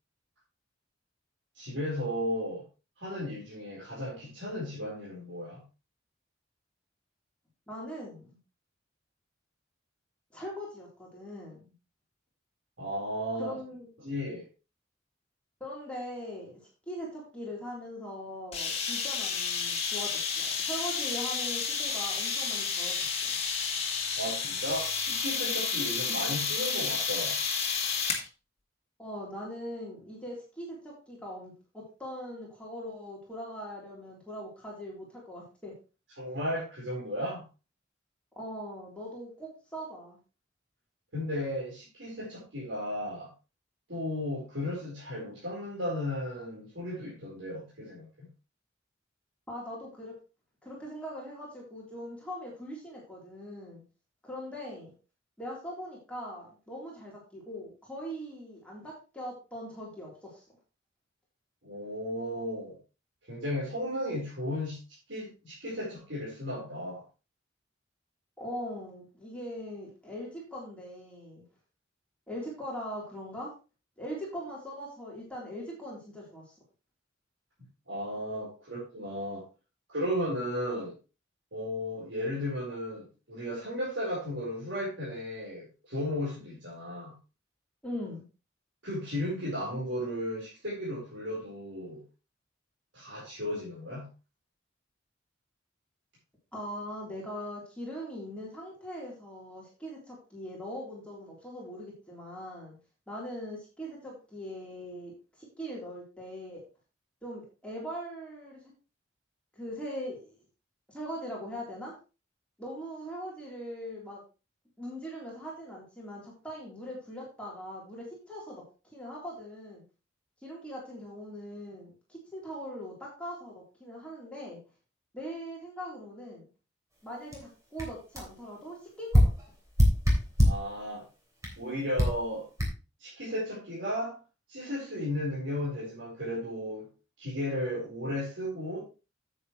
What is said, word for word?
집에서 하는 일 중에 가장 귀찮은 집안일은 뭐야? 나는 설거지였거든. 아, 그런, 설거지. 그런데 식기세척기를 사면서 진짜 많이 좋아졌어. 설거지를 하는 시도가 엄청 많이 좋아졌어. 아, 진짜? 식기세척기 요즘 많이 쓰는 것 같더라. 어, 나는 이제 식기세척기가 어- 어떤 과거로 돌아가려면 돌아가질 못할 것 같아. 정말 그 정도야? 어, 너도 꼭 써봐. 근데 식기세척기가 또 그릇을 잘 못 닦는다는 소리도 있던데 어떻게 생각해? 아, 나도 그, 그렇게 생각을 해가지고 좀 처음에 불신했거든. 그런데 내가 써보니까 너무 잘 닦이고 거의 안 닦였던 적이 없었어. 오, 굉장히 성능이 좋은 식기, 식기세척기를 쓰나 보다. 어, 이게 엘지 건데, 엘지 거라 그런가? 엘지 것만 써봐서 일단 엘지 건 진짜 좋았어. 아, 그랬구나. 그러면은, 어, 예를 들면은, 우리가 삼겹살 같은 거를 후라이팬에 구워 먹을 수도 있잖아. 응. 그 기름기 남은 거를 식세기로 돌려도 다 지워지는 거야? 아, 내가 기름이 있는 상태에서 식기세척기에 넣어본 적은 없어서 모르겠지만 나는 식기세척기에 식기를 넣을 때 좀 애벌 그새 설거지라고 해야 되나? 너무 설거지를 막 문지르면서 하진 않지만 적당히 물에 불렸다가 물에 씻혀서 넣기는 하거든. 기름기 같은 경우는 키친타올로 닦아서 넣기는 하는데 내 생각으로는 만약에 닦고 넣지 않더라도 씻길 것 같아. 아, 오히려 식기세척기가 씻을 수 있는 능력은 되지만 그래도 기계를 오래 쓰고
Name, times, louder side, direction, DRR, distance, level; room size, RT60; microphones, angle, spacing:
voice 1, 1.5-2.6 3.0-5.6 12.8-13.6 14.0-14.4 24.2-27.4 36.2-37.4 41.1-43.3 43.9-48.3 61.6-62.8 63.3-64.8 65.1-67.0 77.9-79.5 79.9-81.0 81.5-87.1 88.8-92.0 92.9-94.1 130.4-131.0 131.6-132.5 133.0-134.2 134.5-136.9 137.2-138.8, equal, 75° right, -6 dB, 4.4 m, -34 dB
voice 2, 7.7-8.4 10.3-11.6 13.4-13.9 15.6-16.6 16.9-22.9 29.0-35.7 38.4-40.2 49.5-50.1 50.6-53.8 54.2-54.9 55.4-60.4 68.4-71.4 72.3-73.5 74.0-76.5 87.8-88.2 96.5-102.8 103.1-106.6 107.2-108.6 109.6-110.3 110.9-111.9 112.6-114.2 114.8-118.6 118.9-119.8 120.4-124.6 125.1-126.4 127.0-129.3, equal, 5° left, -5 dB, 3.5 m, -41 dB
sound 1, 18.5-28.3, left 5 dB, 35° left, 2.1 m, -31 dB
sound 2, 127.3-127.4 127.8-127.9 128.2-128.3 129.1-130.7 131.4-131.6 132.0-132.2 132.6-132.7, equal, 15° right, 3.2 m, -23 dB
9.7 x 8.6 x 3.1 m, 0.31 s
head